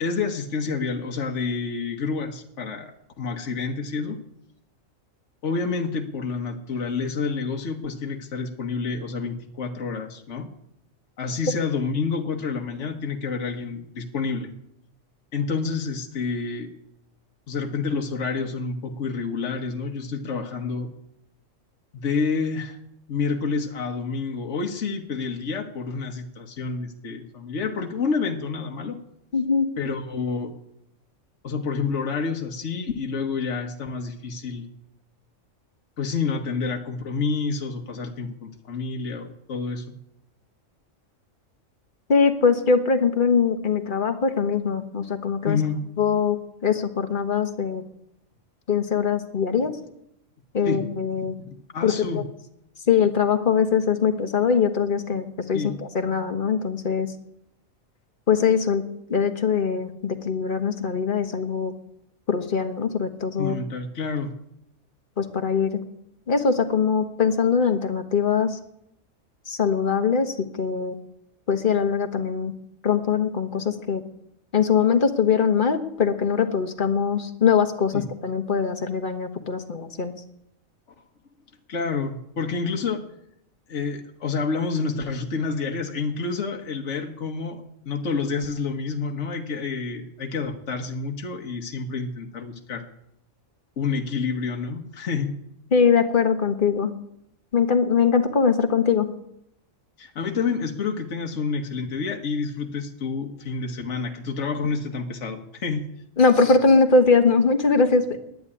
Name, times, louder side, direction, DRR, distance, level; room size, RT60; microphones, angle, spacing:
voice 1, 0.0-4.2 5.4-10.5 11.2-14.5 15.3-16.7 17.5-20.9 21.9-22.8 23.1-29.0 29.8-30.5 31.4-34.7 36.0-39.8 45.4-45.8 50.6-50.8 51.5-52.2 55.5-55.8 63.4-64.3 77.9-78.0 81.7-83.0 83.7-92.8 93.8-95.3 100.0-105.9, left 4 dB, 65° left, 3 dB, 1.5 m, -28 dB
voice 2, 29.3-29.7 42.1-45.6 46.0-47.8 48.7-49.7 50.5-51.3 51.8-52.0 52.9-55.6 55.9-57.1 58.3-58.8 59.1-61.7 62.3-63.5 65.2-65.7 66.3-68.5 69.5-70.9 71.5-72.5 72.8-74.0 74.5-80.1 95.7-96.9 97.5-99.1 106.2-108.2, left 5 dB, 40° left, 6 dB, 1.3 m, -22 dB
11.0 x 9.7 x 9.8 m, 0.78 s
omnidirectional pair, 1.4 m